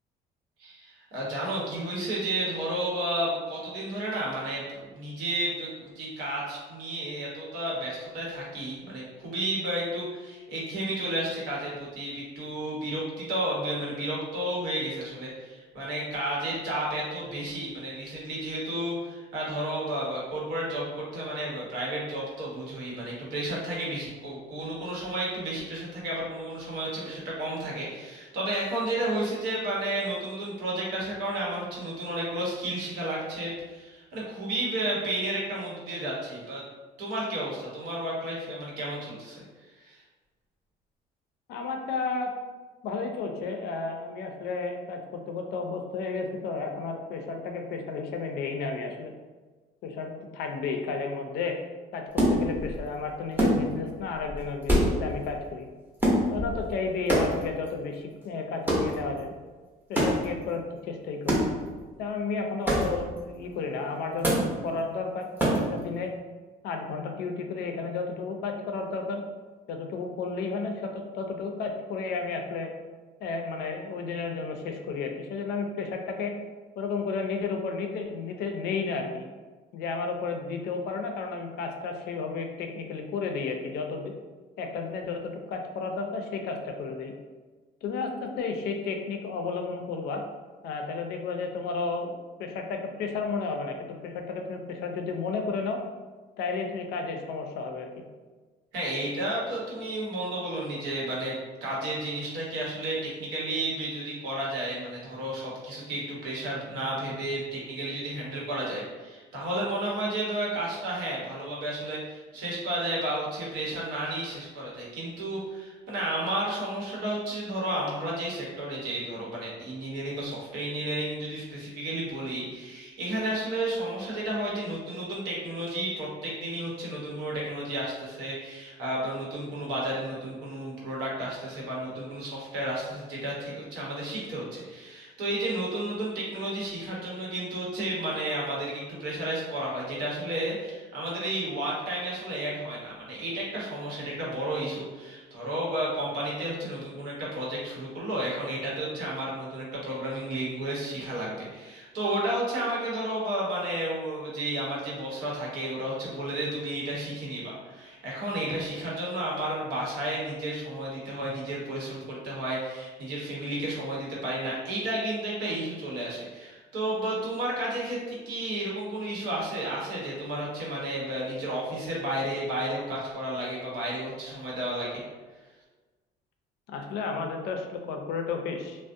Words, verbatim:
আ জানো কি হইছে যে ধরো বা কতদিন ধরে না মানে নিজে যে কাজ নিয়ে এতটা ব্যস্ততায় থাকি, মানে খুবই বা একটু একঘেয়েমি চলে আসছে কাজের প্রতি, একটু বিরক্তিতাও বে- মানে বিরক্ত হয়ে গেছে আসলে। মানে কাজের চাপ এত বেশি, মানে রিসেন্টলি যেহেতু আহ, ধরো কর্পোরেট জব করতে হয়, মানে প্রাইভেট জব তো বুঝোই, মানে একটু প্রেশার থাকে বেশি, কো- কোনো কোনো সময় একটু বেশি প্রেশার থাকে, আবার কোনো কোনো সময় হচ্ছে প্রেশারটা কম থাকে। তবে এখন যেটা হয়েছে যে মানে নতুন নতুন প্রজেক্ট আসার কারণে আমার হচ্ছে নতুন অনেকগুলো স্কিল শেখা লাগছে। মানে খুবই পেইনের একটা মধ্যে দিয়ে যাচ্ছি। বা তোমার কি অবস্থা? তোমার ওয়ার্ক লাইফ মানে কেমন চলতেছে? আমারটা ভালোই চলছে। আহ, আমি আসলে কাজ করতে করতে অভ্যস্ত হয়ে গেছি, তো এখন আর প্রেশারটাকে প্রেশার হিসেবে নেই না। আমি আসলে প্রেশার তো থাকবেই কাজের মধ্যে। কাজ করতে গেলে প্রেশার, আমার তো নিজের বিজনেস না, আরেকজনের বিজনেসে আমি কাজ করি। ওনা তো চাইবেই আমার থেকে যত বেশি আহ, কাজ করিয়ে নেওয়া যায়, প্রেশার ক্রিয়েট করার তো চেষ্টাই করি। তা আমি এখনো অত ই করি না। আমার যতটুকু করার দরকার, দিনে আট ঘন্টা ডিউটি করে এখানে যতটুকু কাজ করার দরকার, যতটুকু করলেই হয় না, তত- ততটুকু কাজ করে আমি আসলে আহ, মানে ওই দিনের জন্য শেষ করি আর কি। সেজন্য আমি প্রেশারটাকে ওরকম করে নিজের উপর নিতে নিতে নেই না আর কি। যে আমার উপরে দিতেও পারে না, কারণ আমি কাজটা সেইভাবে টেকনিক্যালি করে দিই আর কি। যত দি- একটা দিনে যতটুকু কাজ করা দরকার সেই কাজটা করে দিই। তুমি আস্তে আস্তে সেই টেকনিক অবলম্বন করবা, আহ, তাহলে দেখবা যে তোমারও প্রেশারটাকে প্রেশার মনে হবে না। কিন্তু প্রেশারটাকে তুমি প্রেশার যদি মনে করে নাও, তাইলে তুমি কাজে সমস্যা হবে আর কি। হ্যাঁ, এইটা তো তুমি মন্দ বলনি যে মানে কাজের জিনিসটাকে আসলে টেকনিক্যালি যদি করা যায়, মানে ধরো সবকিছুকে একটু প্রেসার না ভেবে টেকনিক্যালি যদি হ্যান্ডেল করা যায়, তাহলে মনে হয় যে বা কাজটা হ্যাঁ ভালোভাবে আসলে শেষ করা যায়, বা হচ্ছে প্রেসার না নিয়ে শেষ করা যায়। কিন্তু মানে আমার সমস্যাটা হচ্ছে যে ধরো আমরা যে সেক্টরে, যে ধরো মানে ইঞ্জিনিয়ারিং বা সফটওয়্যার ইঞ্জিনিয়ারিং যদি স্পেসিফিক্যালি বলি, এখানে আসলে সমস্যা যেটা হয় যে নতুন নতুন টেকনোলজি প্রত্যেক দিনই হচ্ছে, নতুন কোনো টেকনোলজি আসতেছে, আহ, বা নতুন কোনো বাজারে নতুন কোনো প্রোডাক্ট আসতেছে, বা নতুন কোনো সফটওয়্যার আসতেছে, যেটা থেকে হচ্ছে আমাদের শিখতে হচ্ছে। তো এই যে নতুন নতুন টেকনোলজি শেখার জন্য কিন্তু হচ্ছে মানে আমাদেরকে একটু প্রেশারাইজ করা হয়, যেটা আসলে আমাদের এই ওয়ার্ক টাইমে আসলে অ্যাড হয় না। মানে এটা একটা সমস্যা, এটা একটা বড় ইস্যু। ধরো কোম্পানিতে হচ্ছে নতুন কোনো একটা প্রজেক্ট শুরু করলো, এখন এটাতে হচ্ছে আমার নতুন একটা প্রোগ্রামিং ল্যাঙ্গুয়েজ শেখা লাগবে। তো ওটা হচ্ছে আমাকে ধরো বা মানে ও যে আমার যে বসরা থাকে ওরা হচ্ছে বলে দেয় তুমি এটা শিখে নিবা। এখন এটা শেখার জন্য আমার বাসায় নিজের সময় দিতে হয়, নিজের পরিশ্রম করতে হয়, নিজের ফ্যামিলিকে সময় দিতে পারি না, এইটা কিন্তু একটা ইস্যু চলে আসে। তো বা তোমার কাজের ক্ষেত্রে কি এরকম কোনো ইস্যু আসে আছে যে তোমার হচ্ছে মানে বা নিজের অফিসের বাইরে বাইরেও কাজ করা লাগে, বা বাইরেও হচ্ছে সময় দেওয়া লাগে? আসলে আমাদের তো আসলে কর্পোরেট অফিস।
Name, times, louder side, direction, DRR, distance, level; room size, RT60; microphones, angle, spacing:
voice 1, 0.6-36.6 37.0-39.4 39.8-40.0 98.7-101.3 101.6-175.0, right 1 dB, 85° right, -5 dB, 0.9 m, -32 dB
voice 2, 41.5-42.4 42.8-49.1 49.8-51.6 51.9-55.7 56.3-59.3 59.9-61.5 62.0-65.3 65.5-66.1 66.6-69.2 69.7-72.7 73.2-76.3 76.8-79.3 79.7-84.1 84.6-87.1 87.8-90.2 90.6-92.1 92.4-95.8 96.4-98.0 176.7-178.8, left 4 dB, 75° left, 4 dB, 0.4 m, -32 dB
sound 1, 52.2-52.8 53.4-54.0 54.3-54.4 54.6-55.4 56.0-56.7 57.1-57.7 58.7-59.0 59.9-60.3 61.3-61.7 62.7-63.2 64.2-64.6 65.4-65.8, equal, 10° right, 0.6 m, -25 dB
2.4 x 2.0 x 2.5 m, 1.3 s
cardioid pair, 110°, 17 cm